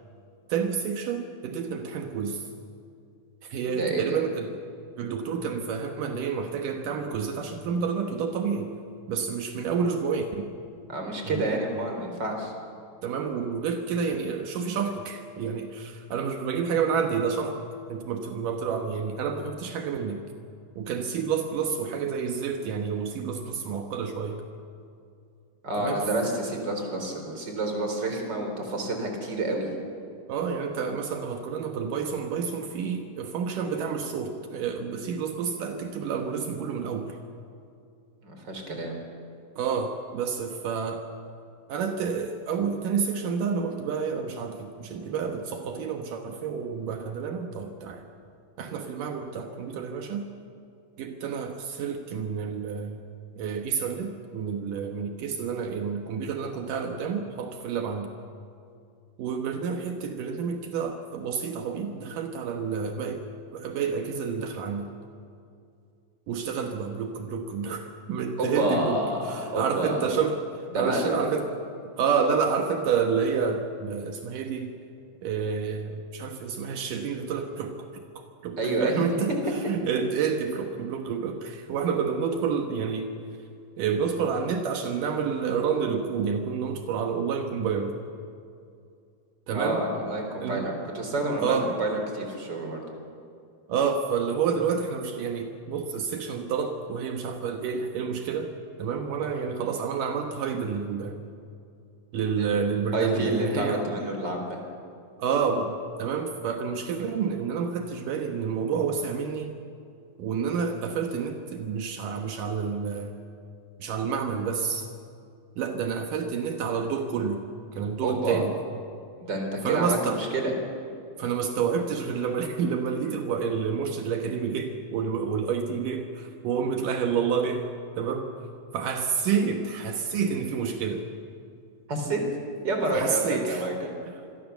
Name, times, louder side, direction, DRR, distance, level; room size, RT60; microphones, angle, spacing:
voice 1, 0.5-2.4 3.4-4.6 5.0-8.8 9.1-10.5 11.2-11.5 13.0-17.6 17.9-20.2 20.8-24.4 25.8-26.1 30.3-37.2 39.6-41.0 41.7-48.0 48.6-50.3 51.0-53.0 53.4-58.1 59.2-63.2 63.5-64.9 66.3-70.4 70.8-71.5 71.8-74.8 75.2-83.1 83.8-88.0 89.5-89.9 90.4-90.7 91.4-91.7 93.7-98.5 98.8-101.2 102.1-103.8 105.2-109.6 110.2-113.1 113.8-114.9 115.6-117.5 117.7-118.5 119.6-120.2 121.2-127.7 128.0-128.3 128.7-131.1 132.9-133.6 134.1-134.2, right 6 dB, 75° right, 4 dB, 2.8 m, -29 dB
voice 2, 10.9-12.5 25.6-29.7 38.2-39.0 68.4-70.0 70.7-71.1 78.6-79.0 89.5-92.8 102.3-102.5 102.9-104.6 118.0-118.4 119.2-120.5 131.9-132.2 132.6-133.9, right 2 dB, 30° right, 3 dB, 4.4 m, -29 dB
27.0 x 22.0 x 7.1 m, 2.5 s
omnidirectional pair, 3.9 m